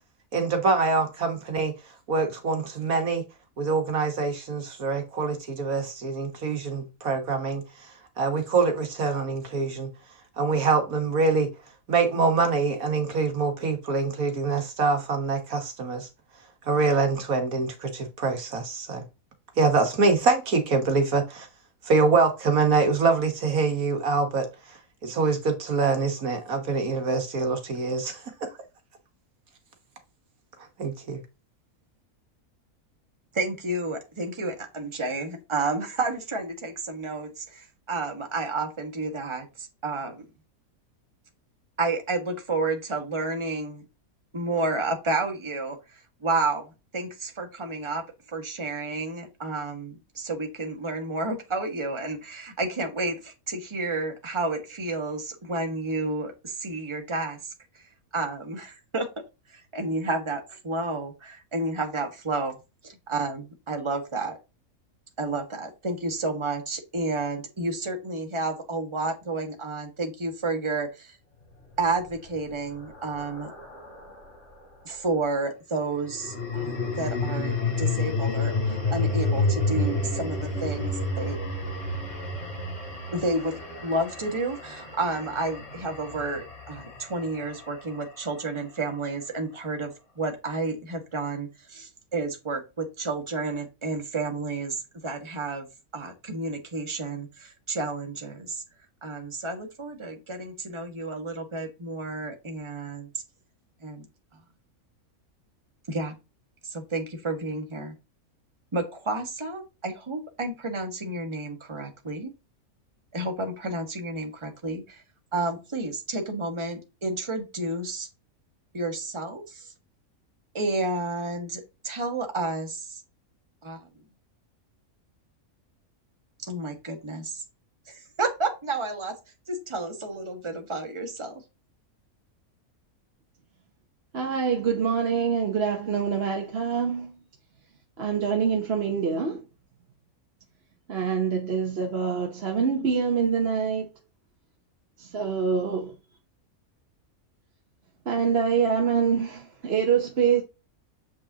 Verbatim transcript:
In Dubai, our company works one-to-many with organisations for equality, diversity and inclusion programming. Uh, we call it Return on Inclusion, and we help them really make more money and include more people, including their staff and their customers. A real end-to-end integrative process. So, yeah, that's me. Thank you, Kimberly, for, for your welcome, and uh, it was lovely to hear you, Albert. It's always good to learn, isn't it? I've been at university a lot of years. Thank you. Thank you. Thank you, um, Jane. Um, I was trying to take some notes. Um, I often do that. Um, I, I look forward to learning more about you. Wow. Thanks for coming up, for sharing, um, so we can learn more about you. And I can't wait to hear how it feels when you see your desk. Um, and you have that flow, and you have that flow. Um, I love that. I love that. Thank you so much. And you certainly have a lot going on. Thank you for your advocating um, for those that are disabled or unable to do some of the things they they would love to do. Um, I have over uh, twenty years working with children and families, and part of what I have done is work with children and families that have uh, communication challenges. Um, so I look forward to getting to know you a little bit more, and and uh, yeah, so thank you for being here. Makwasa, I hope I'm pronouncing your name correctly. I hope I'm pronouncing your name correctly. Um, please take a moment, introduce yourself, and tell us, um, oh my goodness. Now I lost. Just tell us a little bit about yourself. Hi, good morning and good afternoon, America. I'm joining in from India, and it is about seven p m in the night. So, and I am an aerospace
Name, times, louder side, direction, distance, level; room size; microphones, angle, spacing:
voice 1, 0.3-1.7 2.1-3.2 3.6-9.9 10.4-11.5 11.9-16.1 16.6-19.0 19.6-21.5 21.8-28.5 30.8-31.2, right 4 dB, 70° right, 1.8 m, -25 dB
voice 2, 33.3-40.2 41.8-43.8 44.3-46.6 46.9-48.0 48.3-57.5 58.1-59.1 59.5-62.5 62.8-64.4 65.2-71.2 71.8-73.5 74.8-81.4 83.1-83.5 83.8-95.7 95.9-98.6 99.0-103.1 103.8-104.0 105.9-106.1 106.6-107.9 108.7-112.3 113.1-115.0 115.3-118.1 118.7-119.7 120.5-123.0 123.6-123.9 126.4-127.4 127.9-129.1 129.5-131.4, right 2 dB, 20° right, 1.4 m, -31 dB
sound 1, 71.9-74.4 76.0-88.3, left 3 dB, 45° left, 3.8 m, -30 dB
voice 3, 134.1-137.1 138.0-139.4 140.9-143.9 145.0-145.9 148.1-150.4, right 6 dB, 45° right, 1.1 m, -25 dB
7.7 x 5.3 x 2.9 m
omnidirectional pair, 1.6 m